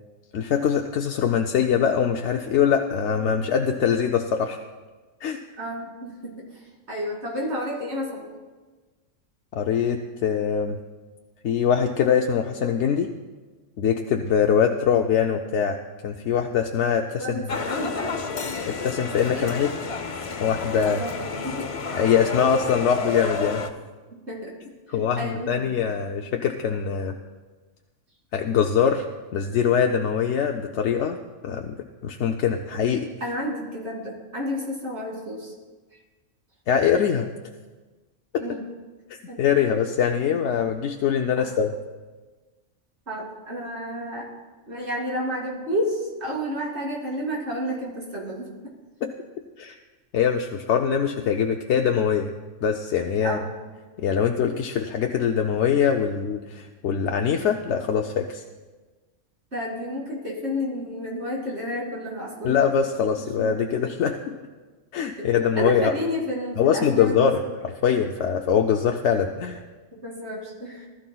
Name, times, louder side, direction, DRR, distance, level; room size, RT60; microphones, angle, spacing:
voice 1, 0.3-4.6 5.2-5.4 9.5-10.8 11.4-13.1 13.8-17.4 18.7-19.7 20.4-21.0 21.9-23.6 24.9-27.2 28.3-29.1 29.3-31.2 31.4-31.8 32.0-33.1 36.7-37.3 38.3-38.4 39.1-41.7 49.0-49.1 49.6-49.8 50.1-52.3 52.6-53.4 54.0-58.4 62.4-64.3 64.9-65.9 66.6-69.6, left 7 dB, 70° left, 3 dB, 0.9 m, -23 dB
voice 2, 5.6-8.3 17.2-18.4 19.3-19.5 20.8-21.2 21.4-21.7 24.3-24.5 24.9-25.8 33.2-35.5 35.9-36.0 38.4-38.6 39.3-39.4 40.3-40.5 41.4-41.5 43.1-44.3 44.7-48.7 53.2-53.5 59.5-62.6 63.4-63.9 65.2-65.3 65.5-67.6 69.9-70.9, equal, 60° right, -2 dB, 2.8 m, -31 dB
sound 1, 17.5-23.7, left 4 dB, 40° left, 0.5 m, -30 dB
20.0 x 12.5 x 2.3 m, 1.3 s
omnidirectional pair, 1.3 m